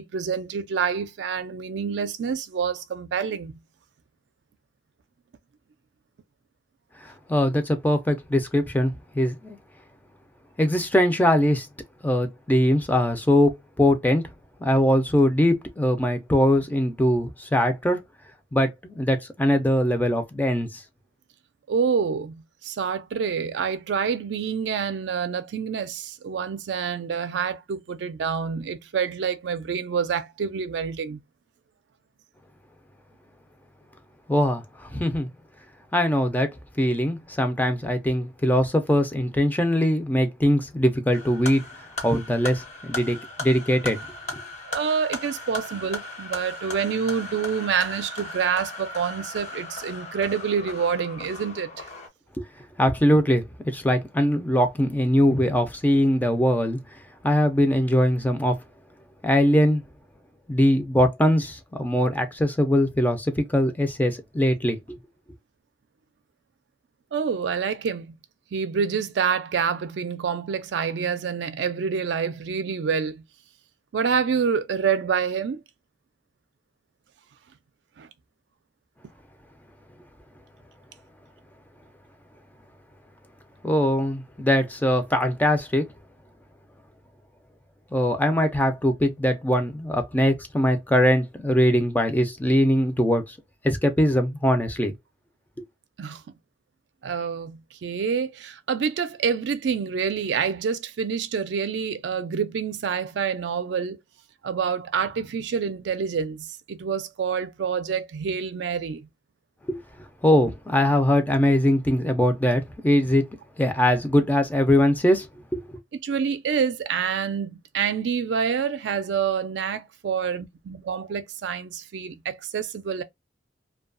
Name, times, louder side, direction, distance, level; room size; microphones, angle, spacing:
voice 1, 0.0-3.5 21.7-31.2 44.7-51.9 67.1-68.1 68.5-73.2 73.9-75.6 78.0-78.1 96.0-96.2 97.0-104.0 104.4-109.1 116.0-123.0, right 6 dB, 85° right, 0.4 m, -27 dB
voice 2, 7.0-9.6 10.6-11.7 12.0-14.3 14.6-18.0 18.5-20.8 34.3-35.3 35.9-36.5 36.8-41.7 42.0-44.0 44.3-44.4 52.8-56.8 57.2-58.6 59.2-59.8 60.5-65.0 83.6-85.9 87.9-93.4 93.6-94.9 109.7-109.8 110.2-113.3 113.6-115.3 115.5-115.8, equal, 10° left, 0.4 m, -22 dB
sound 1, 41.1-52.1, left 1 dB, 40° left, 0.7 m, -37 dB
2.6 x 2.3 x 2.4 m
head